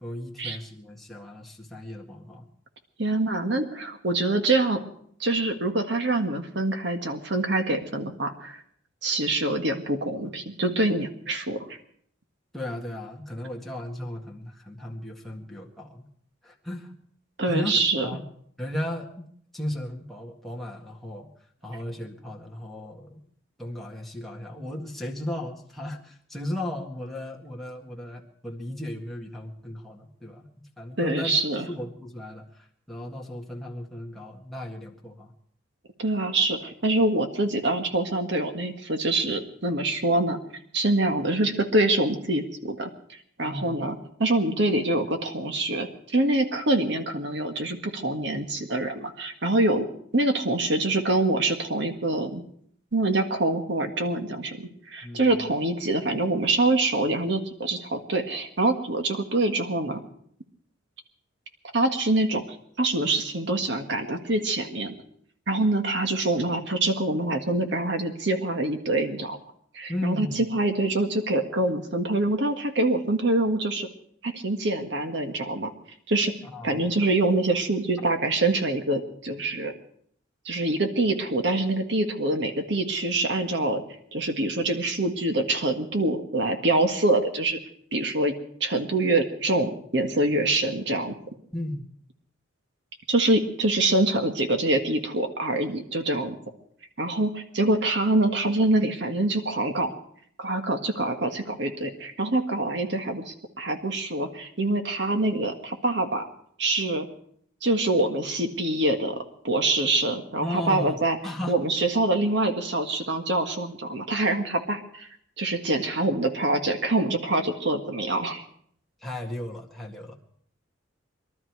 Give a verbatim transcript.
我用一天时间写完了十三页的报告。天呐，那我觉得这样就是如果他是让你们分开讲、分开给分的话，其实有点不公平，就对你来说。对啊，对啊，可能我交完之后，可能可能他们比我分比我高。对，是。人家精神饱饱满，然后好好的写 report，然后东搞一下西搞一下，我谁知道他谁知道我的我的我的我的理解有没有比他们更好呢？对吧？反正对是我做出来的，然后到时候分他们分高，那有点破防。对啊，是，但是我自己当抽象队友那次就是怎么说呢？是那样的，就是这个队是我们自己组的，然后呢，但是我们队里就有个同学，就是那个课里面可能有就是不同年级的人嘛，然后有那个同学就是跟我是同一个，英文叫 cohort， 中文叫什么？就是同一级的，反正我们稍微熟一点，然后就组了这条队，然后组了这个队之后呢，他就是那种他什么事情都喜欢赶在最前面的。然后呢，他就说我们来做这个，我们来做那个，然后他就计划了一堆，你知道吗？然后他计划一堆之后，就给给我们分配任务，但是他给我分配任务就是还挺简单的，你知道吗？就是反正就是用那些数据大概生成一个就是就是一个地图，但是那个地图的每个地区是按照就是比如说这个数据的程度来标色的，就是比如说程度越重颜色越深这样子。嗯。就是就是生成了几个这些地图而已，就这样子。然后结果他呢，他在那里反正就狂搞，搞来搞去，搞来搞去，搞一堆。然后他搞完一堆还不错，还不说，因为他那个他爸爸是就是我们系毕业的博士生，然后他爸爸在我们学校的另外一个校区当教授，你知道吗？他还让他爸就是检查我们的 project， 看我们这 project 做的怎么样。太溜了，太溜了。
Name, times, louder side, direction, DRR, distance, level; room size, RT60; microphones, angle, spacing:
voice 1, 0.0-2.5 12.5-16.1 16.4-16.9 17.5-18.2 18.6-19.3 19.5-21.3 21.6-23.2 23.6-30.5 30.8-31.4 31.7-35.3 43.4-43.8 55.0-55.5 69.9-70.5 76.4-77.1 91.5-91.8 110.4-111.6 119.0-120.2, left 1 dB, ahead, -2 dB, 1.8 m, -35 dB
voice 2, 3.0-4.8 5.2-8.6 9.0-11.7 17.4-18.1 31.0-31.7 36.0-40.4 40.7-42.9 43.4-49.9 50.1-52.4 52.9-60.0 61.7-62.4 62.8-65.0 65.5-69.4 69.7-73.9 74.2-75.7 76.1-76.3 76.6-79.7 80.5-83.8 84.1-87.6 87.9-88.3 88.6-91.1 93.1-96.4 97.0-99.9 100.4-106.3 106.6-107.1 107.6-109.2 109.4-111.2 111.5-115.1 115.4-118.4, right 2 dB, 60° right, 5 dB, 1.7 m, -25 dB
22.5 x 12.5 x 4.7 m, 0.64 s
head